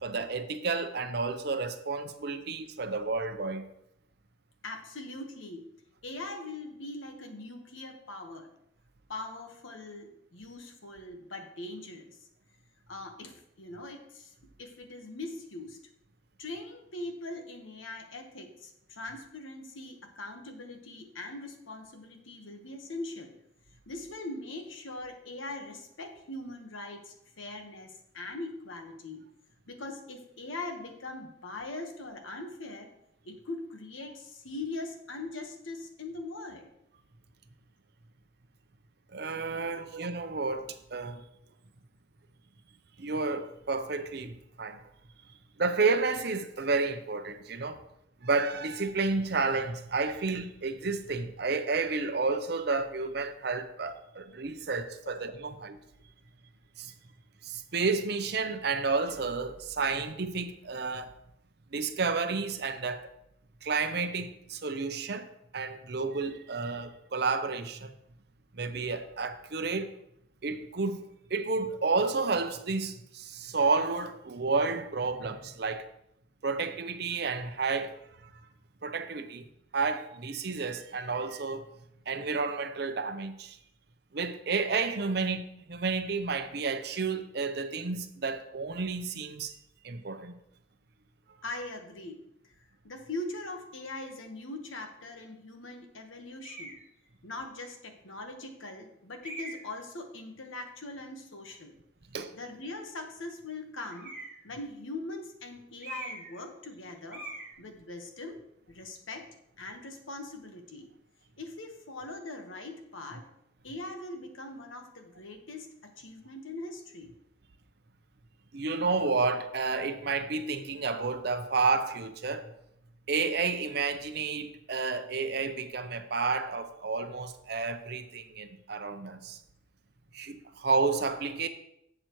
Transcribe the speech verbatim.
for the ethical and also responsibility for the worldwide. Absolutely. A I will be like a nuclear power, powerful, useful, but dangerous. Uh, if you know it's if it is misused. Training people in A I ethics, transparency, accountability, and responsibility will be essential. This will make sure A I respect human rights, fairness, and equality. Because if A I become biased or unfair, it could create serious injustice in the world. Uh, you know what? Uh, you're perfectly fine. The fairness is very important, you know. But discipline challenge, I feel existing. I, I will also the human help uh, research for the new heights. Space mission and also scientific uh, discoveries and the climatic solution and global uh, collaboration may be accurate. It could it would also helps these solve world problems like productivity and had productivity, heart diseases, and also environmental damage. With A I, humanity, humanity might be achieve uh, the things that only seems important. I agree. The future of A I is a new chapter in human evolution, not just technological, but it is also intellectual and social. The real success will come when humans and A I work together with wisdom, respect, and responsibility. If we follow the right path, A I will become one of the greatest achievements in history. You know what? Uh, it might be thinking about the far future. A I imaginate uh, A I become a part of almost everything in around us. Hu- House application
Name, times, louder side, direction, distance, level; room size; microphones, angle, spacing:
voice 1, 0.0-3.6 39.1-41.2 43.0-44.8 45.6-47.8 48.2-55.8 56.8-56.9 57.4-61.1 61.7-63.1 63.6-67.9 68.5-69.9 70.4-75.9 76.4-78.3 78.8-79.4 79.7-81.7 82.1-83.6 84.1-89.6 89.8-90.3 102.1-102.3 118.5-122.5 123.1-129.4 130.1-131.5, right 4 dB, 55° right, 0.7 m, -31 dB
voice 2, 4.6-5.6 6.0-8.5 9.1-12.3 12.9-14.3 14.6-15.8 16.4-23.3 23.9-29.2 29.7-32.9 33.2-36.7 39.5-39.9 47.7-47.8 91.4-92.2 92.5-96.7 97.2-101.7 102.3-104.1 104.4-107.2 107.6-108.4 108.7-109.3 109.6-110.9 111.4-113.2 113.6-117.1, left 2 dB, 80° left, 1.4 m, -41 dB
sound 1, 96.4-96.8 97.6-97.7 99.2-99.8 103.9-104.5 105.8-106.4 106.7-106.8 107.1-107.5, right 2 dB, 10° right, 2.6 m, -42 dB
11.0 x 7.7 x 3.1 m
head